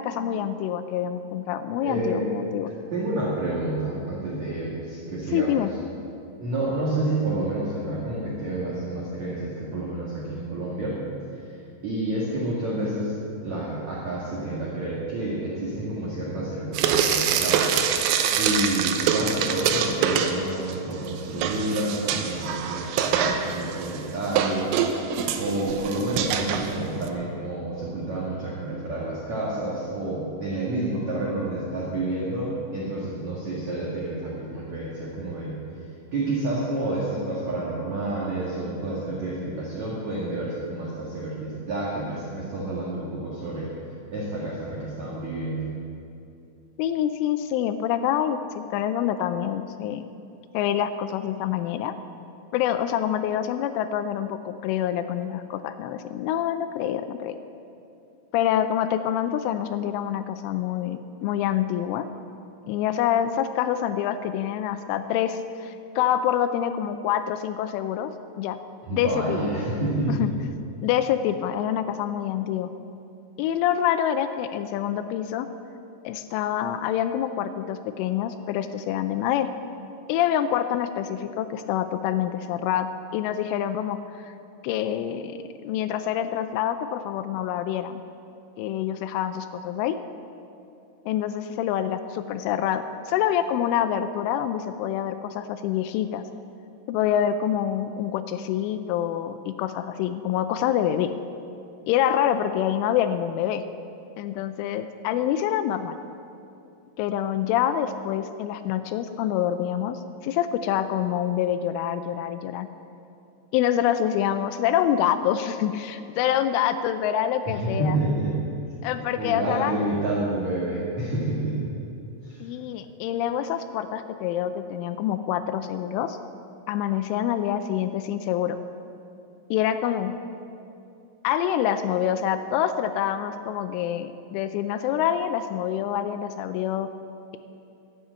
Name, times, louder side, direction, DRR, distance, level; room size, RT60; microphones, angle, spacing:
voice 1, 0.0-2.7 5.3-5.7 46.8-50.1 50.5-51.9 52.5-57.4 58.3-62.1 62.7-68.6 68.9-69.4 70.1-70.3 70.8-72.7 73.4-75.5 76.0-79.5 80.1-84.3 84.6-85.4 85.6-88.0 88.6-90.0 91.1-96.3 96.9-101.1 101.9-103.6 104.2-106.0 107.0-112.7 113.5-118.0 118.8-119.7 122.4-126.2 126.7-128.6 129.5-130.1 131.2-136.9, left 10 dB, 85° left, 10 dB, 2.8 m, -26 dB
voice 2, 1.8-2.3 2.9-5.7 6.4-11.0 11.3-11.5 11.8-13.1 13.4-17.8 18.4-35.6 36.1-43.7 44.1-45.7 68.8-70.2 117.5-118.4 119.2-121.6 122.2-122.4, right 2 dB, 55° right, -5 dB, 2.0 m, -29 dB
Frying (food), 16.7-20.7 21.1-27.1, right 7 dB, 80° right, 2.8 m, -25 dB
12.0 x 10.0 x 8.1 m, 2.7 s
omnidirectional pair, 5.9 m